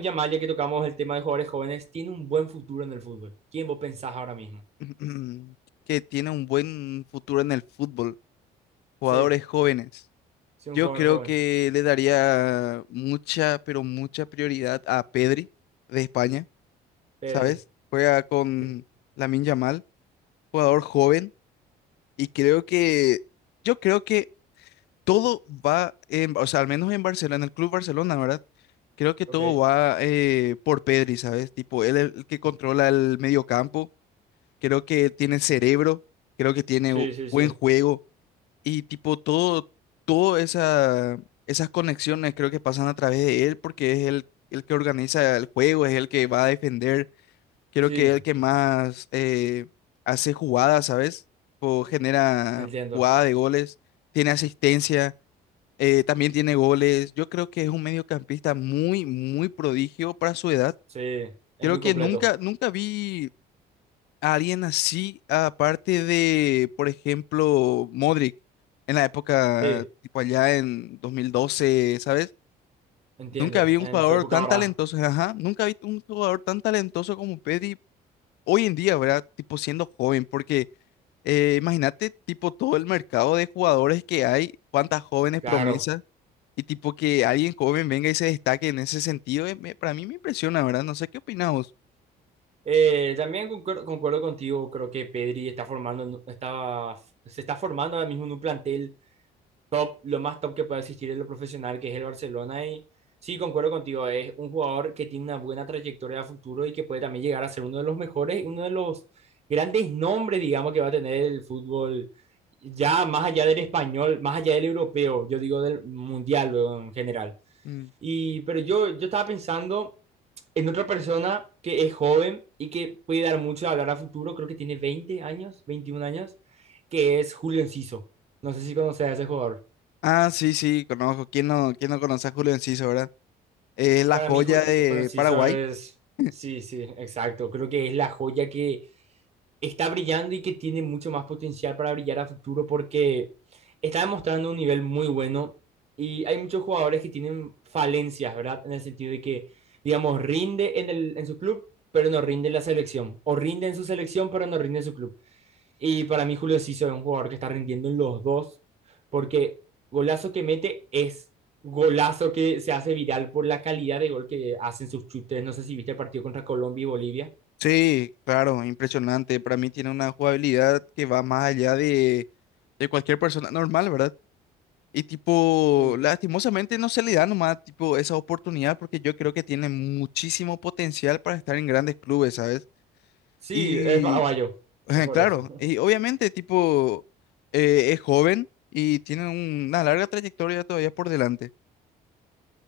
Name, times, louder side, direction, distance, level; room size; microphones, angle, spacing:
voice 1, 0.0-4.6 9.1-9.3 10.7-11.3 17.2-17.5 29.3-29.6 36.9-37.5 47.9-48.1 52.6-53.0 61.0-61.3 61.6-62.2 69.6-69.8 73.2-74.6 85.4-85.8 92.7-97.0 97.3-98.9 99.7-102.8 103.2-109.0 109.5-112.1 112.6-117.3 118.0-119.9 120.6-126.3 126.9-128.0 128.4-129.6 134.1-135.8 136.4-138.8 139.6-143.3 143.8-145.5 146.0-149.4 149.8-151.6 151.9-155.1 155.8-158.5 159.1-159.5 159.9-161.2 161.6-167.3 175.8-176.0 183.4-184.5 184.9-185.6, right 6 dB, 40° right, 3.8 m, -27 dB
voice 2, 4.8-5.5 5.9-8.1 9.0-10.0 10.7-15.5 15.9-16.4 17.3-17.6 17.9-18.8 19.2-19.8 20.5-21.3 22.2-23.2 23.6-24.2 25.1-28.4 29.0-33.9 34.6-36.0 36.4-38.0 38.7-39.6 40.1-44.2 44.5-47.0 47.7-49.7 50.1-51.2 51.6-52.7 52.9-53.7 54.1-55.1 55.8-60.7 61.6-63.3 64.2-68.3 68.9-69.8 70.1-72.3 73.4-77.8 78.5-79.2 79.5-80.7 81.2-86.0 86.7-91.7 117.7-117.9 130.0-133.1 133.8-135.6 136.2-136.3 167.6-172.2 172.8-174.1 174.9-182.6 183.5-184.2 184.9-187.0 187.5-188.5 188.7-191.5, left 17 dB, 75° left, 0.6 m, -24 dB
10.5 x 7.6 x 9.1 m
cardioid pair, 110°, 17 cm